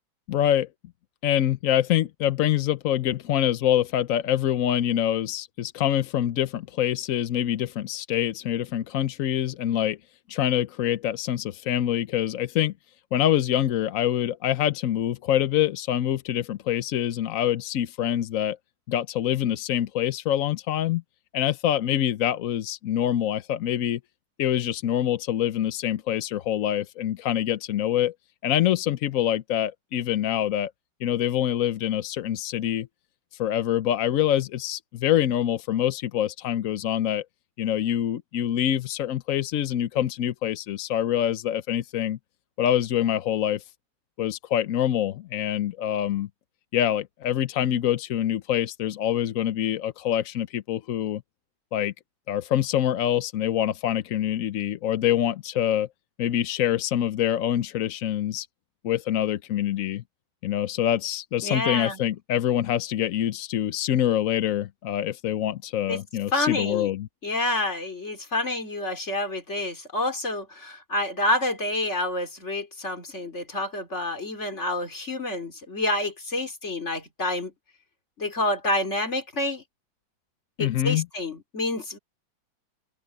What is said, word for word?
Right. And yeah, I think that brings up a good point as well, the fact that everyone, you know, is is coming from different places, maybe different states, maybe different countries, and like trying to create that sense of family. Cause I think when I was younger, I would I had to move quite a bit. So I moved to different places and I would see friends that got to live in the same place for a long time. And I thought maybe that was normal. I thought maybe it was just normal to live in the same place your whole life and kind of get to know it. And I know some people like that even now that, you know, they've only lived in a certain city forever, but I realize it's very normal for most people as time goes on that, you know, you you leave certain places and you come to new places. So I realized that if anything, what I was doing my whole life was quite normal. And um yeah, like every time you go to a new place, there's always going to be a collection of people who like are from somewhere else and they want to find a community or they want to maybe share some of their own traditions with another community, you know? So that's that's something I Yeah. think everyone has to get used to sooner or later, uh, if they want to, you It's know, see the funny. world. Yeah, i- it's funny you are share with this. Also, I the other day I was read something they talk about even our humans, we are existing like dy- they call it dynamically Mhm. existing means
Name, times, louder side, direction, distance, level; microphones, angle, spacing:
voice 1, 0.3-0.7 1.2-10.0 10.3-12.7 13.1-18.6 18.9-21.0 21.3-24.0 24.4-28.1 28.4-30.7 31.0-32.9 33.4-37.3 37.6-42.2 42.6-43.6 44.2-46.3 46.7-51.2 51.7-51.9 52.3-55.9 56.2-58.5 58.8-60.0 60.4-67.1 80.6-81.0, left 11 dB, 65° left, 0.8 m, -25 dB
voice 2, 61.4-62.0 65.9-66.0 66.3-66.9 67.2-77.5 78.2-79.6 80.6-82.0, left 2 dB, 35° left, 3.7 m, -28 dB
omnidirectional pair, 2.1 m